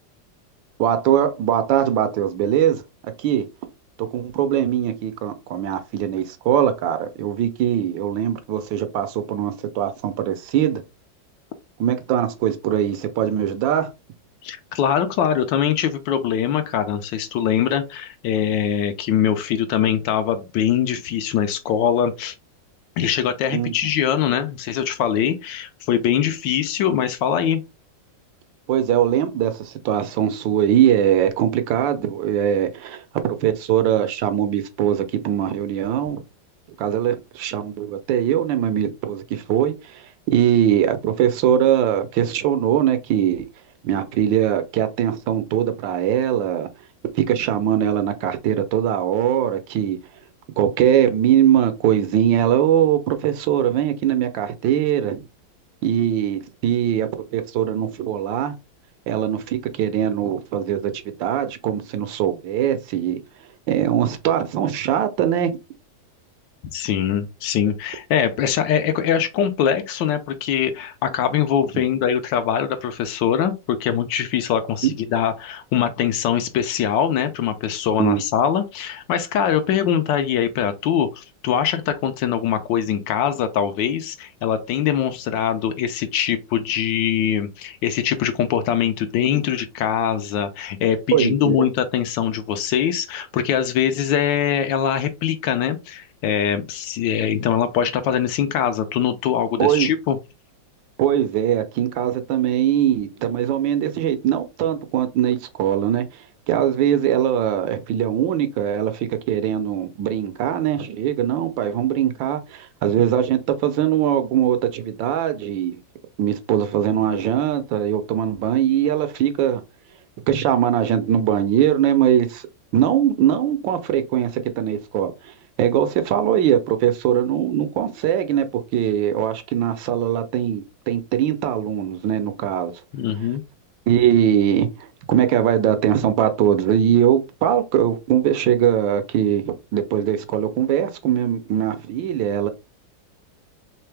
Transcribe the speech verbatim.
Boa, tor- Boa tarde, Matheus, beleza? Aqui, tô com um probleminha aqui com, com a minha filha na escola, cara. Eu vi que, eu lembro que você já passou por uma situação parecida. Como é que estão as coisas por aí? Você pode me ajudar? Claro, claro, eu também tive problema, cara. Não sei se tu lembra, é, que meu filho também estava bem difícil na escola. Ele chegou até a repetir Hum. de ano, né? Não sei se eu te falei, foi bem difícil, mas fala aí. Pois é, eu lembro dessa situação sua aí, é, é complicado. É, a professora chamou minha esposa aqui para uma reunião. No caso, ela chamou até eu, né? Mas minha esposa que foi. E a professora questionou, né, que minha filha quer atenção toda para ela, fica chamando ela na carteira toda hora, que qualquer mínima coisinha, ela, ô professora, vem aqui na minha carteira. E se a professora não for lá, ela não fica querendo fazer as atividades como se não soubesse. É uma situação chata, né? Sim, sim. É, essa, é, é, eu acho complexo, né? Porque acaba envolvendo aí o trabalho da professora, porque é muito difícil ela conseguir dar uma atenção especial, né, para uma pessoa na sala. Mas, cara, eu perguntaria aí para tu, tu acha que tá acontecendo alguma coisa em casa, talvez? Ela tem demonstrado esse tipo de esse tipo de comportamento dentro de casa, é, Pois pedindo é. muito a atenção de vocês, porque às vezes é, ela replica, né? É, se- é, então ela pode estar fazendo isso em casa. Tu notou algo desse Pois tipo? Pois é, aqui em casa também tá mais ou menos desse jeito. Não tanto quanto na escola, né? Que às vezes ela é filha única, ela fica querendo brincar, né? Chega, não, pai, vamos brincar. Às vezes a gente tá fazendo alguma outra atividade, minha esposa fazendo uma janta, eu tomando banho, e ela fica, fica chamando a gente no banheiro, né? Mas não, não com a frequência que tá na escola. É igual você falou aí, a professora não, não consegue, né? Porque eu acho que na sala lá tem, tem trinta alunos, né? No caso. Uhum. E como é que ela vai dar atenção para todos? E eu falo, que eu conver- chega aqui depois da escola, eu converso com minha, minha filha, ela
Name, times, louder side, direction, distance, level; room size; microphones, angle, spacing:
voice 1, 0.8-2.8 3.2-3.5 4.1-10.8 11.8-13.9 23.5-23.7 28.7-36.2 36.8-43.4 43.8-46.7 47.1-50.0 50.6-55.2 55.8-58.5 59.1-63.2 63.7-65.6 74.8-74.9 78.0-78.2 91.1-91.7 99.6-99.9 101.0-106.1 106.5-115.8 116.2-119.6 120.3-122.5 122.7-128.5 128.7-132.7 133.9-142.5, right 10 dB, 90° right, 1.4 m, -21 dB
voice 2, 14.4-22.3 23.0-27.6 66.7-100.2 132.9-133.4, left 9 dB, 80° left, 1.3 m, -22 dB
3.8 x 3.3 x 3.3 m
omnidirectional pair, 2.0 m